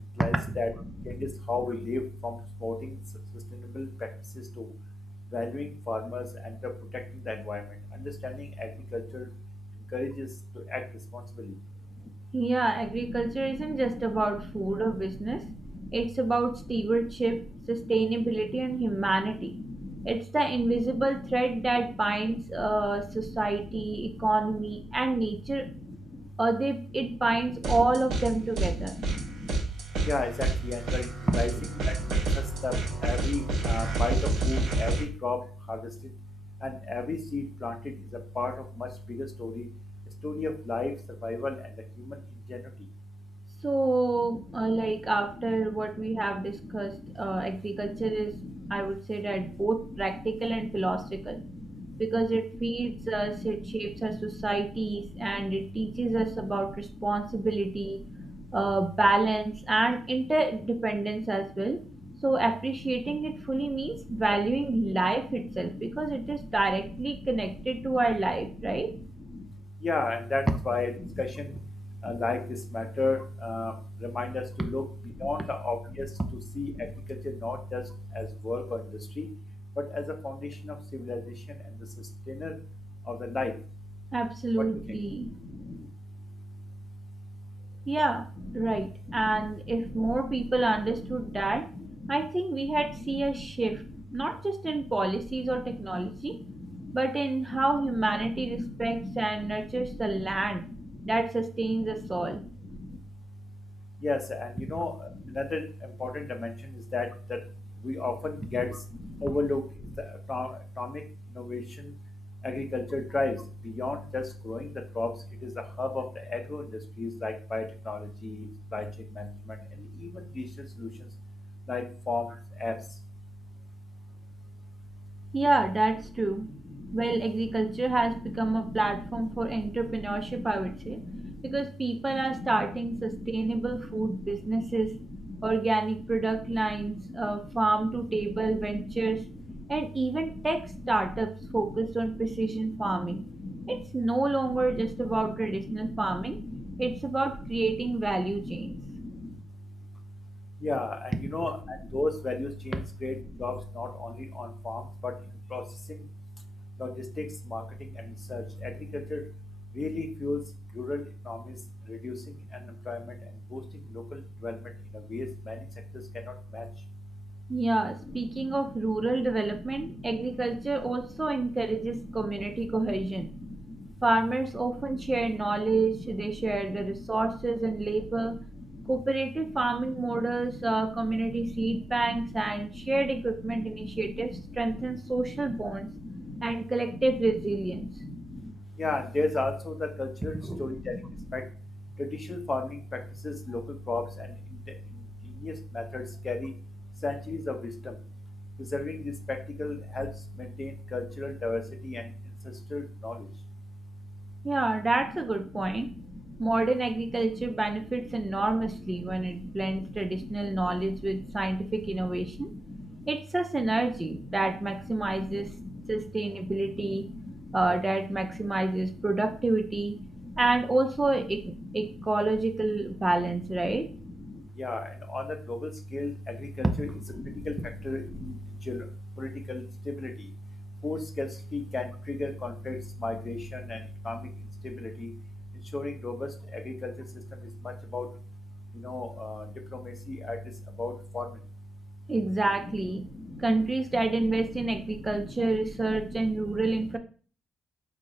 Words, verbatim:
lives that changes how we live from supporting sustainable practices to valuing farmers and to protecting the environment. Understanding agriculture encourages to act responsibly. Yeah, agriculture isn't just about food or business, it's about stewardship, sustainability, and humanity. It's the invisible thread that binds uh, society, economy, and nature, or they, it binds all of them together. Yeah, exactly. And the rising that makes us the every uh, bite of food, every crop harvested, and every seed planted is a part of much bigger story, a story of life, survival, and the human ingenuity. So, uh, like after what we have discussed, uh, agriculture is, I would say, that both practical and philosophical because it feeds us, it shapes our societies, and it teaches us about responsibility, uh, balance, and interdependence as well. So, appreciating it fully means valuing life itself because it is directly connected to our life, right? Yeah, and that's why discussion uh, like this matter uh, remind us to look beyond the obvious to see agriculture not just as work or industry, but as a foundation of civilization and the sustainer of the life. What do you think? Absolutely. Yeah, right. And if more people understood that, I think we had see a shift, not just in policies or technology, but in how humanity respects and nurtures the land that sustains us all. Yes, and you know, another important dimension is that that we often gets overlooked is the eco- economic innovation agriculture drives beyond just growing the crops. It is a hub of the agro industries like biotechnology, supply chain management, and even digital solutions like farms apps. Yeah, that's true. Well, agriculture has become a platform for entrepreneurship, I would say, because people are starting sustainable food businesses, organic product lines, uh, farm to table ventures, and even tech startups focused on precision farming. It's no longer just about traditional farming, it's about creating value chains. Yeah, and you know, and those values chains create jobs not only on farms but in processing, logistics, marketing, and research. Agriculture really fuels rural economies, reducing unemployment and boosting local development in a ways many sectors cannot match. Yeah, speaking of rural development, agriculture also encourages community cohesion. Farmers often share knowledge, they share the resources and labor. Cooperative farming models, uh, community seed banks, and shared equipment initiatives strengthen social bonds and collective resilience. Yeah, there's also the cultural storytelling aspect. Traditional farming practices, local crops, and inde- ingenious methods carry centuries of wisdom. Preserving this spectacle helps maintain cultural diversity and ancestral knowledge. Yeah, that's a good point. Modern agriculture benefits enormously when it blends traditional knowledge with scientific innovation. It's a synergy that maximizes sustainability, uh, that maximizes productivity, and also e- ecological balance, right? Yeah, and on a global scale, agriculture is a critical factor in geopolitical stability. Food scarcity can trigger conflicts, migration, and economic instability. Ensuring robust agriculture system is much about, you know, uh, diplomacy as it is about farming. Exactly. Countries that invest in agriculture, research, and rural infrastructure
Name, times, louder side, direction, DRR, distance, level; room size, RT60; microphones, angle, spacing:
voice 1, 0.2-0.7 1.5-2.0 2.6-2.7 3.8-3.9 5.3-6.2 7.3-7.6 9.1-9.2 9.9-10.3 10.7-10.8 29.0-29.1 30.1-31.1 31.3-31.5 32.6-32.7 33.0-33.4 33.7-34.1 34.4-34.9 35.2-35.4 35.7-35.8 36.9-37.7 38.4-38.5 39.4-39.6 40.2-40.9 41.2-41.5 69.8-70.9 71.2-71.3 72.0-72.4 72.7-73.2 73.4-73.7 74.2-74.4 74.7-74.8 75.2-75.8 76.6-76.7 77.4-77.8 78.2-78.8 79.2-79.3 79.9-80.0 81.1-81.2 82.4-82.5 83.3-83.5 104.0-104.9 105.4-105.6 106.0-106.1 106.9-107.1 107.8-108.1 108.5-108.7 109.2-109.6 110.3-110.5 110.8-110.9 111.4-111.6 112.4-113.4 113.8-114.6 115.0-115.1 115.8-116.0 116.3-116.6 117.0-118.0 118.7-118.8 121.7-122.2 122.6-122.7 132.5-132.6 148.4-148.5 150.6-151.0 151.3-151.5 151.9-152.8 153.0-153.1 153.4-153.9 154.7-154.8 155.5-155.6 156.8-156.9 157.5-157.6 158.3-158.4 159.1-159.2 159.8-160.4 160.8-161.0 161.3-161.4 162.0-162.1 162.9-163.0 163.5-163.6 164.4-164.5 165.1-165.6 166.5-166.6 188.8-189.5 190.0-190.7 191.3-191.4 192.3-192.6 193.2-193.6 193.9-194.0 195.4-195.5 195.9-196.5 197.0-197.5 198.7-199.0 199.6-200.1 200.6-201.6 201.9-202.0 202.7-203.1 224.6-224.8 225.1-225.2 225.5-225.6 225.9-226.1 226.6-226.9 227.9-228.0 228.7-228.8 229.2-229.6 230.8-231.3 231.5-231.8 232.2-232.3 232.7-232.8 233.0-233.4 234.1-234.2 235.7-236.1 237.9-238.0 238.8-239.4 240.3-240.4 240.8-241.2, left 3 dB, 30° left, 5 dB, 0.6 m, -31 dB
voice 2, 12.3-15.4 15.9-17.4 17.7-19.5 20.0-25.7 26.4-28.9 31.5-31.7 43.6-48.4 48.7-51.4 52.0-58.0 58.5-61.8 62.2-68.9 84.1-85.3 87.9-88.3 88.5-91.7 92.1-93.8 94.1-96.4 96.9-100.6 101.0-102.4 125.3-126.5 126.9-131.0 131.4-134.9 135.4-139.2 139.7-143.2 143.7-146.4 146.8-148.8 167.5-173.3 174.0-178.4 178.9-185.9 186.4-187.9 190.5-190.7 204.4-205.9 206.4-212.5 213.1-215.5 215.9-217.1 217.5-220.0 220.4-223.9 242.1-243.1 243.4-247.0, right 2 dB, 20° right, 7 dB, 0.4 m, -28 dB
sound 1, 27.6-28.3 28.6-35.0, right 2 dB, 80° right, 0.9 m, -29 dB
3.8 x 2.0 x 3.8 m, 0.39 s
cardioid pair, 90°, 0 cm